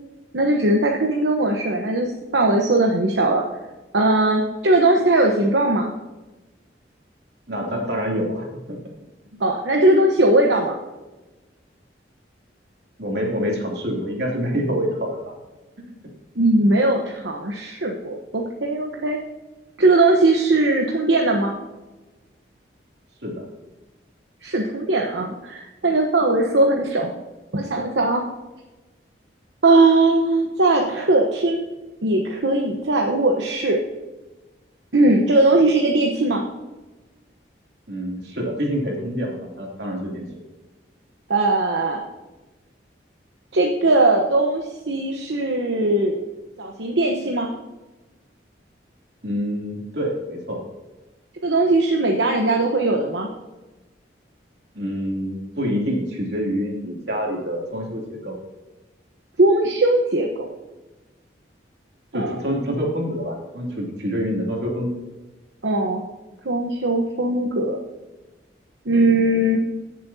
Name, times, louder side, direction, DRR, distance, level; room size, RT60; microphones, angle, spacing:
voice 1, 0.3-3.4 3.9-5.9 9.4-10.8 16.4-19.2 19.8-21.6 24.4-27.1 27.5-28.2 29.6-31.7 32.0-33.8 34.9-36.4 41.3-42.0 43.5-46.2 46.6-47.5 51.4-53.3 59.4-60.5 62.1-62.4 65.6-66.0 66.4-67.8 68.8-69.6, right 2 dB, 85° right, 1 dB, 1.0 m, -19 dB
voice 2, 7.5-8.8 13.0-15.3 23.2-23.4 37.9-40.3 49.2-50.6 54.7-58.3 62.1-64.9, equal, 65° right, -1 dB, 2.9 m, -26 dB
16.5 x 7.4 x 2.8 m, 1.1 s
head